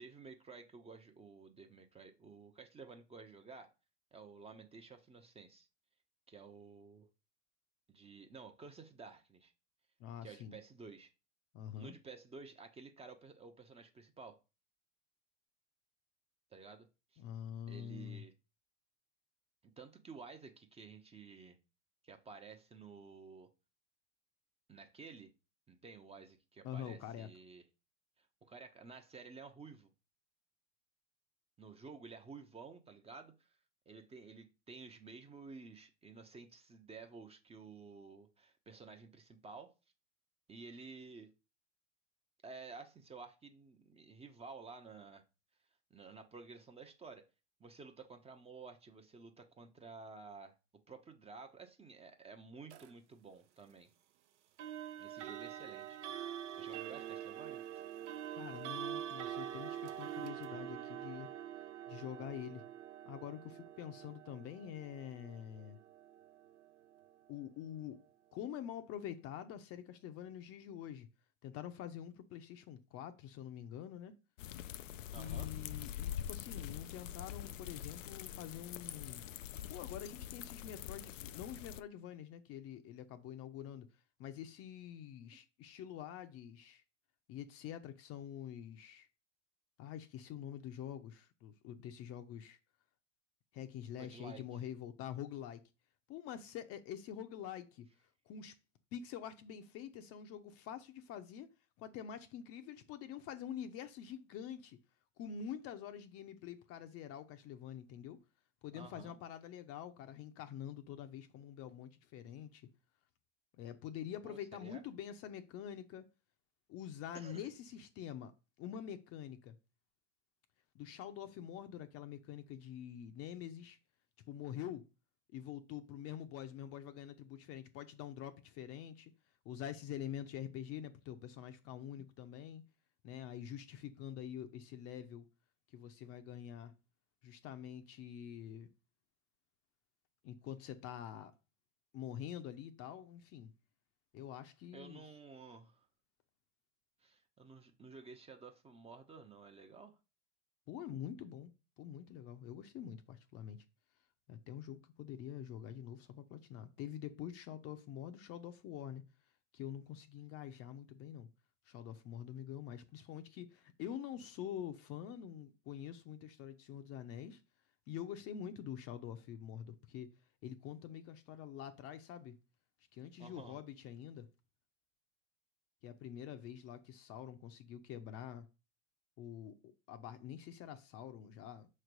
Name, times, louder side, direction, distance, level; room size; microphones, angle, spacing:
voice 1, 0.0-3.7 4.1-5.7 6.3-7.1 7.9-9.5 10.2-11.1 11.8-14.4 16.5-16.9 17.1-17.2 17.7-18.3 19.6-21.6 22.0-23.5 24.7-25.3 25.7-27.6 28.2-29.9 31.6-33.6 33.9-39.7 40.5-41.3 42.4-45.2 45.9-47.3 47.6-50.5 50.9-53.9 55.0-57.8 75.1-75.5 94.0-94.4 108.7-109.2 114.2-114.8 117.1-117.4 144.7-145.9 147.0-150.0 173.2-173.6, right 4 dB, 15° right, 0.8 m, -53 dB
voice 2, 10.0-10.6 11.5-11.9 17.2-18.2 26.6-27.3 58.4-61.3 61.9-62.6 63.0-65.8 67.3-68.0 68.3-71.1 71.4-74.1 75.1-79.2 79.7-83.9 84.2-86.8 87.3-89.1 89.8-92.6 93.5-95.6 96.1-97.9 98.3-98.6 98.9-101.5 101.8-104.8 105.2-108.2 108.6-112.7 113.6-116.0 116.7-118.3 118.6-119.6 120.7-123.8 124.3-124.8 125.3-129.1 129.4-132.6 133.0-135.3 135.7-136.7 137.2-138.7 140.2-141.3 141.9-143.5 144.1-145.0 150.7-151.5 151.8-153.6 154.3-159.0 159.5-161.3 161.7-167.4 167.9-170.1 170.4-172.4 172.9-174.3 175.8-178.5 179.2-181.7, left 10 dB, 35° left, 0.7 m, -46 dB
sound 1, 52.7-52.9 54.6-67.4, right 11 dB, 60° right, 0.8 m, -45 dB
sound 2, 74.4-81.8, left 11 dB, 70° left, 0.5 m, -44 dB
5.8 x 3.3 x 5.2 m
hypercardioid pair, 90°, 39 cm